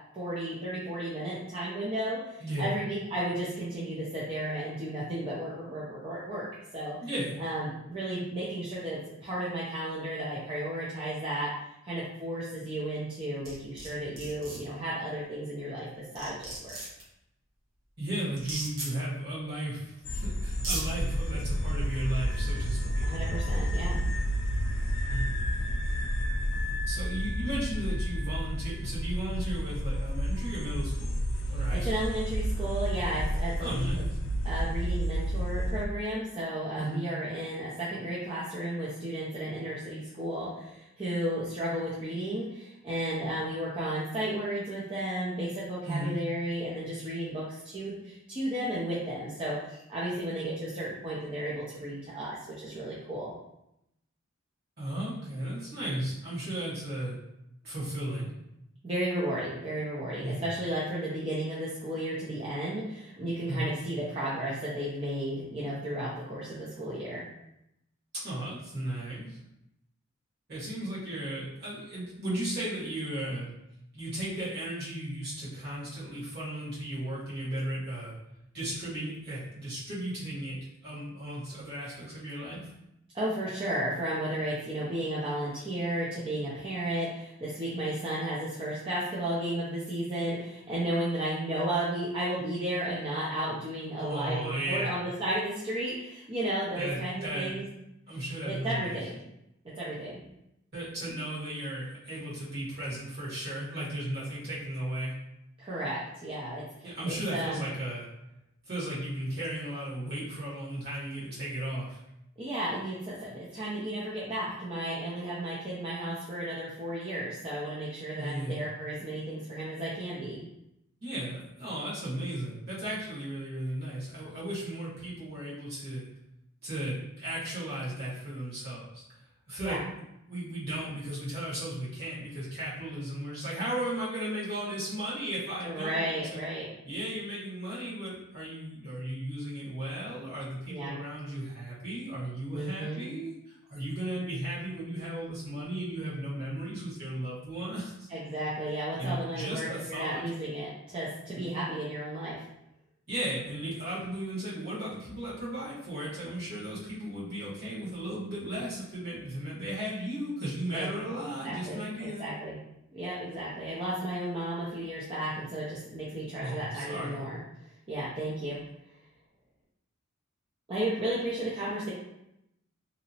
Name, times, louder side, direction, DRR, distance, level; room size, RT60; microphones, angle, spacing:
voice 1, 0.1-6.4 6.7-7.0 7.4-11.5 11.8-16.7 23.0-24.0 31.5-33.9 34.4-53.3 58.8-67.2 83.1-97.6 98.4-99.2 99.8-100.2 105.6-107.6 112.4-120.5 129.6-129.8 135.6-136.7 140.7-141.0 142.5-143.1 148.1-152.4 160.7-160.9 161.4-162.6 162.9-167.4 167.9-168.6 170.7-171.9, right 1 dB, 25° right, -8 dB, 0.4 m, -33 dB
voice 2, 7.0-7.3 18.0-23.1 25.1-25.4 26.9-31.2 31.5-31.9 33.6-34.1 36.8-37.1 45.8-46.1 54.8-57.2 57.6-58.3 60.2-60.4 63.5-63.7 68.2-69.4 70.5-73.5 73.9-78.1 78.5-82.7 94.0-94.9 96.7-97.5 98.1-99.0 100.7-105.1 106.8-108.1 108.6-112.0 118.2-118.6 121.0-126.0 126.6-129.0 129.5-129.8 130.3-136.4 136.8-148.1 149.0-150.2 151.4-151.5 153.1-162.3 166.4-167.2, right 1 dB, 50° right, -9 dB, 1.2 m, -35 dB
sound 1, 13.4-13.9 14.2-14.6 15.8-15.9 16.2-17.0 18.4-18.9 20.0-20.1 20.5-20.8, right 2 dB, 75° right, 0.9 m, -35 dB
sound 2, 20.0-35.9, equal, 65° left, 0.3 m, -30 dB
2.7 x 2.0 x 2.7 m, 0.83 s
head